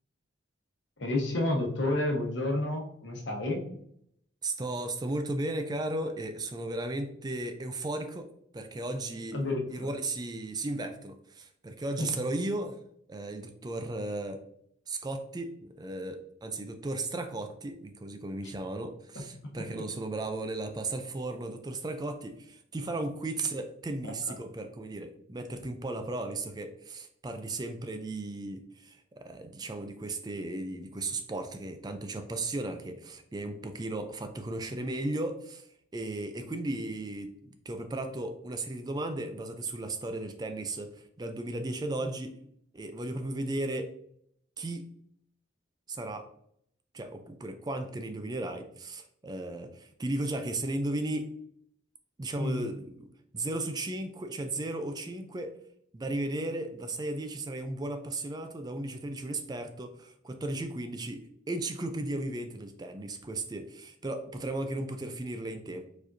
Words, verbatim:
Carissimo dottore, buongiorno, come stai? Sto, sto molto bene, caro, e sono veramente euforico perché oggi i ruoli Addirittura. si, si invertono. Perché oggi sarò io, eh, il dottor eh, Scotti, eh, anzi il dottor Stracotti, così come mi chiamano, perché non sono bravo nella pasta al forno. Dottor Stracotti ti farà un quiz tennistico per, come dire, metterti un po' alla prova, visto che parli sempre di, eh, diciamo, di queste, di di questo sport che tanto ci appassiona, che mi hai un pochino fatto conoscere meglio e, e quindi ti ho preparato una serie di domande basate sulla storia del tennis dal duemiladieci ad oggi e voglio proprio vedere chi sarà, cioè, oppure quante ne indovinerai. Eh, ti dico già che se ne indovini, diciamo, Mm. zero su cinque, cioè zero o cinque, da rivedere, da sei a dieci sarai un buon appassionato, da undici a tredici un esperto, quattordici quindici enciclopedia vivente del tennis. Queste, però potremmo anche non poter finirle in tempo.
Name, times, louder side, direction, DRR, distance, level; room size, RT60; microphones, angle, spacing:
voice 1, 1.0-3.6 9.3-9.9 12.0-12.1 19.1-19.8 24.0-24.1 52.4-52.6, left 1 dB, 65° left, 2 dB, 1.0 m, -31 dB
voice 2, 4.4-8.3 8.5-9.4 9.7-12.8 13.1-14.4 14.9-35.7 35.9-42.3 42.7-43.9 44.6-44.8 45.9-46.3 46.9-51.3 52.2-53.1 53.3-55.5 55.9-65.9, right 2 dB, 20° right, 7 dB, 0.3 m, -35 dB
4.8 x 4.3 x 2.6 m, 0.68 s
head